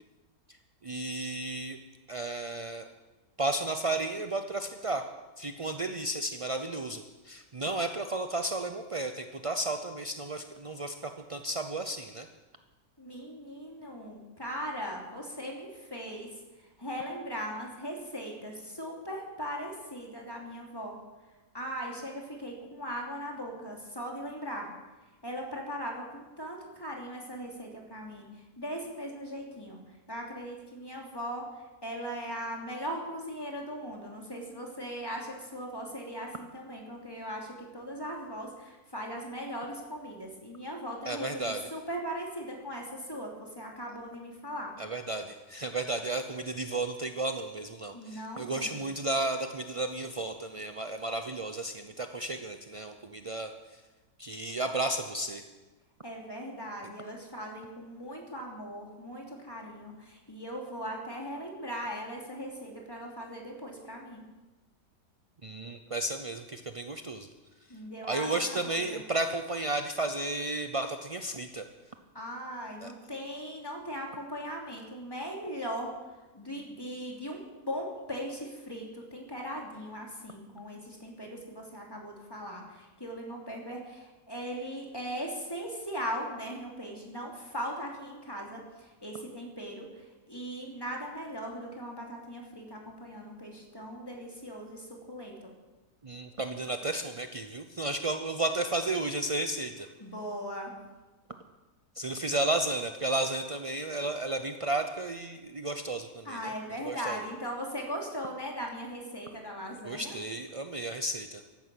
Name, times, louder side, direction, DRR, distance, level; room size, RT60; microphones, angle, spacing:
voice 1, 0.8-1.8 2.1-2.9 3.4-5.1 5.4-12.3 41.1-41.6 44.8-53.8 54.2-55.4 65.4-67.3 68.1-71.6 72.8-72.9 96.0-99.9 102.0-106.5 106.8-107.2 109.8-111.4, right 2 dB, 50° right, 7 dB, 0.4 m, -33 dB
voice 2, 13.0-21.0 21.5-24.7 25.2-29.8 30.1-44.7 47.9-48.9 56.0-64.3 67.7-69.0 72.1-75.9 76.3-95.5 100.0-100.8 106.2-110.2, equal, 15° left, 0 dB, 3.0 m, -39 dB
14.0 x 12.0 x 7.9 m, 1.2 s
omnidirectional pair, 1.7 m